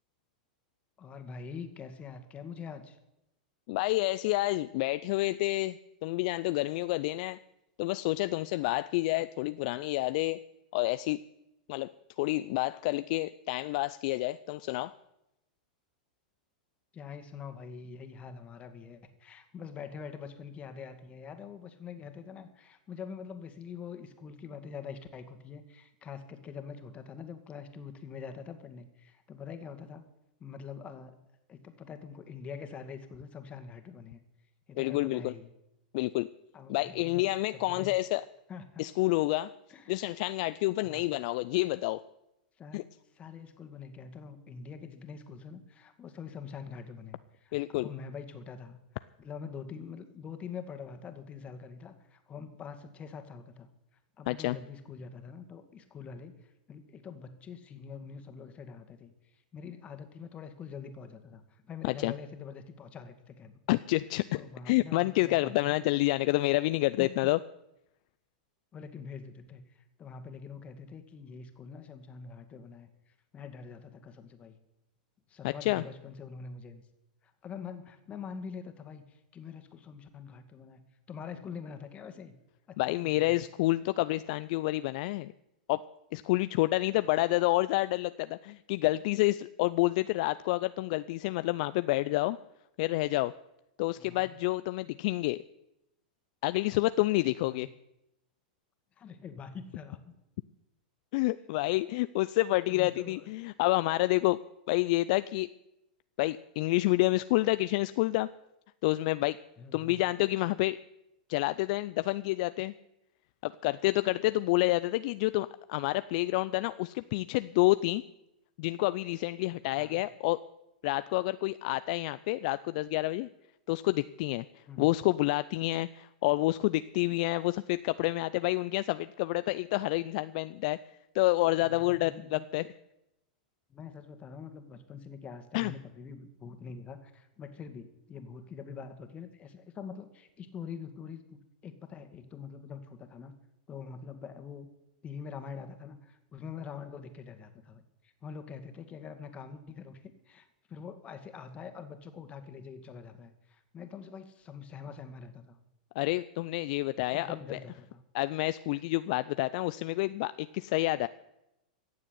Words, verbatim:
और भाई कैसे याद किया मुझे आज? भाई ऐसे ही आज बैठे हुए थे। तुम भी जानते हो गर्मियों का दिन है। तो बस सोचा तुमसे बात की जाए, थोड़ी पुरानी यादें और ऐसी मतलब थोड़ी बात करके टाइम पास किया जाए। तुम सुनाओ। क्या ही सुनाओ भाई, यही हाल हमारा भी है। बस बैठे बैठे बचपन की यादें आती हैं। याद है वो बचपन में कहते थे ना। मुझे अभी मतलब बेसिकली वो स्कूल की बातें ज्यादा स्ट्राइक होती है। खास करके जब मैं छोटा था ना, जब क्लास टू थ्री में जाता था पढ़ने। तो पता है क्या होता था? मतलब अ, एक तो पता है तुमको, इंडिया के सारे स्कूल शमशान घाट पे बने हैं। ये तो तुम्हें बिल्कुल पता है बिल्कुल ही। बिल्कुल। अब भाई भाई इंडिया मतलब में जब कौन सा मैं ऐसा स्कूल होगा जो शमशान घाट के ऊपर नहीं बना होगा, ये बताओ। सारे सारे स्कूल बने, कहता हूँ इंडिया के जितने स्कूल है ना, वो सभी शमशान घाट पे बने। अब बिल्कुल मैं भाई छोटा था। मतलब मैं दो तीन मतलब दो तीन में पढ़ रहा था, दो तीन साल का नहीं था। हम पाँच छह सात साल का था। अब मैं अच्छा। जब भी स्कूल जाता था ना, तो स्कूल वाले मतलब एक तो बच्चे सीनियर जूनियर सब लोग ऐसे डराते थे। मेरी आदत थी, मैं थोड़ा स्कूल जल्दी पहुंच जाता था। भाई मेरे घर अच्छा वाले ऐसे जबरदस्ती पहुंचा देते थे, कह दो। अच्छा तो वहां पे अच्छा ना मन किसका क्या करता है, होता मैं ना था। जल्दी जाने का, तो मेरा भी नहीं करता इतना तो। वो लेकिन भेज देते थे। तो वहां पे लेकिन वो कहते थे कि ये स्कूल ना शमशान घाट पे बना है। मैं डर जाता था कसम से भाई। सदमा अच्छा। दिया बचपन से उन्होंने मुझे। अब मैं मान मैं मान भी लेता था भाई कि मेरा स्कूल शमशान घाट पे बना है। तुम्हारा स्कूल नहीं बना था क्या वैसे? भाई अच्छा मेरा बताओ। स्कूल तो कब्रिस्तान के ऊपर ही बना है। और स्कूल भी छोटा नहीं था, बड़ा था, तो और ज्यादा डर लगता था कि गलती से इस और बोलते थे रात को अगर तुम गलती से मतलब वहां पे बैठ जाओ फिर रह जाओ, तो उसके हाँ। बाद जो तुम्हें दिखेंगे अगली सुबह तुम नहीं दिखोगे। अरे भाई साहब। भाई उससे फटी ये रहती तो। थी। अब हमारा देखो भाई ये था कि भाई इंग्लिश मीडियम स्कूल था, क्रिश्चियन स्कूल था। तो उसमें भाई तुम भी हम्म। जानते हो कि वहां पे चलाते तो हैं, दफन किए जाते हैं। अब करते तो करते तो बोला जाता था कि जो तुम हमारा प्ले ग्राउंड था ना उसके पीछे दो थी, जिनको अभी रिसेंटली हटाया गया हाँ। है। और रात को अगर कोई आता है यहाँ पे रात को दस ग्यारह बजे, तो उसको दिखती हैं, वो हम्म। उसको बुलाती हैं। और वो उसको दिखती भी हैं, वो सफेद कपड़े में आते हैं। भाई उनके यहाँ सफेद कपड़े तो एक तो हर इंसान पहनता है, तो और ज्यादा वो भाई डर लगता है। मैं सच बता रहा हूँ, मतलब बचपन से लेके आज तक मैंने कभी भी भूत नहीं देखा। बट फिर भी ये भूत की जब भी बात होती है ना, तो ऐसा ऐसा मतलब स्टोरीज स्टोरीज। एक पता है, एक तो मतलब जब छोटा था ना, तो मतलब वो टीवी में रामायण आता था ना, उसमें मैं रावण को देख के डर जाता था भाई। वहाँ लोग कहते थे कि अगर अपना काम नहीं करोगे, फिर वो ऐसे आता है और बच्चों को उठा के ले जाके चला जाता है। मैं एकदम से भाई सम- सहमा सहमा रहता था। अरे तुमने ये बताया, एकदम अब डर जाता था। अब मैं स्कूल की जो बात बताता हूँ उससे मेरे को एक बा- एक किस्सा याद आया।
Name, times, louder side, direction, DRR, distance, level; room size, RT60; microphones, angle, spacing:
voice 1, 1.0-3.0 16.9-30.0 30.4-31.2 31.5-34.2 34.7-35.5 36.5-37.9 38.5-38.9 39.7-39.9 40.8-41.1 42.6-42.9 43.1-48.8 49.2-53.7 54.2-63.6 64.3-65.8 67.0-67.3 68.7-74.6 75.3-76.8 77.2-82.4 82.7-83.4 93.9-94.3 97.4-97.7 99.0-100.2 102.7-103.3 109.6-110.0 119.6-120.0 124.7-125.0 131.6-132.5 133.7-141.2 141.6-143.3 143.7-144.7 145.0-155.6 157.1-158.0, left 6 dB, 25° left, 8 dB, 2.0 m, -45 dB
voice 2, 3.7-7.4 7.8-10.4 10.7-11.2 11.7-11.9 12.2-14.9 34.8-35.3 35.9-36.3 36.7-38.2 38.8-39.5 39.9-42.0 42.7-42.8 47.5-47.9 54.3-54.6 61.8-62.1 63.7-67.4 75.4-75.8 82.8-85.3 85.7-85.8 86.1-92.4 92.8-93.3 93.8-95.4 96.4-97.7 101.1-104.4 104.7-105.5 106.2-108.3 108.8-109.4 109.7-110.8 111.3-112.7 113.4-118.0 118.6-120.4 120.8-123.3 123.7-132.7 135.5-135.7 156.0-157.6 158.1-161.1, left 19 dB, 55° left, 14 dB, 0.4 m, -29 dB
15.5 x 7.4 x 9.6 m, 0.87 s
hypercardioid pair, 115°, 5 cm